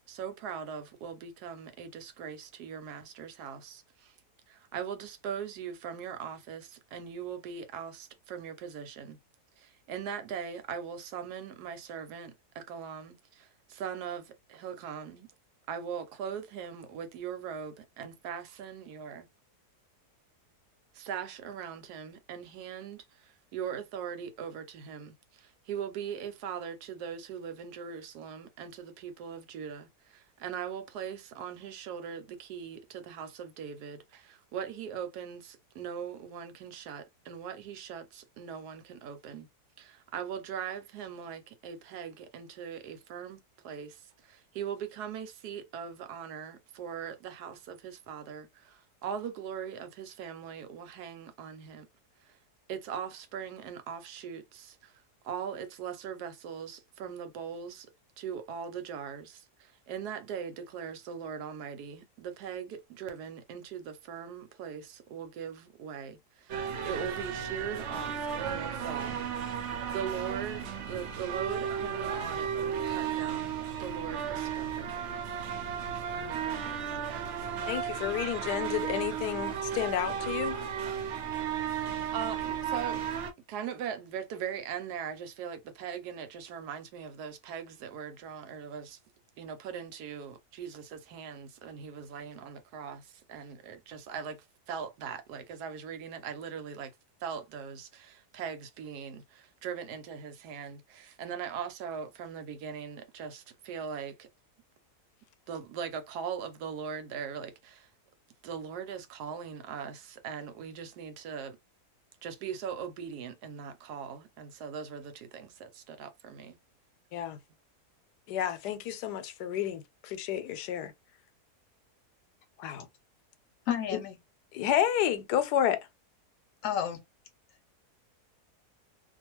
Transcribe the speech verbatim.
so proud of will become a disgrace to your master's house. I will depose you from your office, and you will be ousted from your position. In that day I will summon my servant Echelon, son of Hilkiah. I will clothe him with your robe, and fasten your sash around him, and hand your authority over to him. He will be a father to those who live in Jerusalem and to the people of Judah. And I will place on his shoulder the key to the house of David. What he opens, no one can shut, and what he shuts, no one can open. I will drive him like a peg into a firm place. He will become a seat of honor for the house of his father. All the glory of his family will hang on him. Its offspring and offshoots, all its lesser vessels, from the bowls to all the jars. In that day, declares the Lord Almighty, the peg driven into the firm place will give way. It will be sheared off and will fall. The Lord, the, the load hanging on it will be cut down. The Lord has spoken. Thank you for reading, Jen. Did anything stand out to you? Uh, so, kind of at, at the very end there, I just feel like the peg, and it just reminds me of those pegs that were drawn, or was, you know, put into Jesus's hands when he was laying on the cross, and it just, I, like, felt that, like, as I was reading it, I literally, like, felt those pegs being driven into his hand. And then I also, from the beginning, just feel like the, like, a call of the Lord there, like, the Lord is calling us, and we just need to just be so obedient in that call. And so those were the two things that stood out for me. Yeah. Yeah, thank you so much for reading. Appreciate your share. Wow. Hi, Amy. Hey, go for it. Oh,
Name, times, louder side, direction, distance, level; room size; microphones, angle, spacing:
voice 1, 0.1-4.1 4.5-9.2 9.6-15.3 15.7-19.3 20.9-39.5 39.8-43.4 43.6-51.9 52.2-52.4 52.7-57.9 58.2-69.2 69.9-73.5 73.8-75.0 76.1-76.8 82.1-83.0 83.5-89.0 89.4-94.4 94.7-96.9 97.2-104.3 105.5-107.9 108.4-111.6 112.2-116.6, right 7 dB, 85° right, 1.2 m, -40 dB
sound 1, 66.5-83.3, right 8 dB, 65° right, 0.8 m, -34 dB
voice 2, 77.7-80.6 117.1-117.4 118.3-120.9 122.6-122.9 123.9-124.0 124.5-125.8, left 10 dB, 90° left, 1.2 m, -30 dB
voice 3, 123.7-124.2 126.6-127.0, left 9 dB, 65° left, 0.9 m, -31 dB
2.6 x 2.3 x 2.9 m
omnidirectional pair, 1.7 m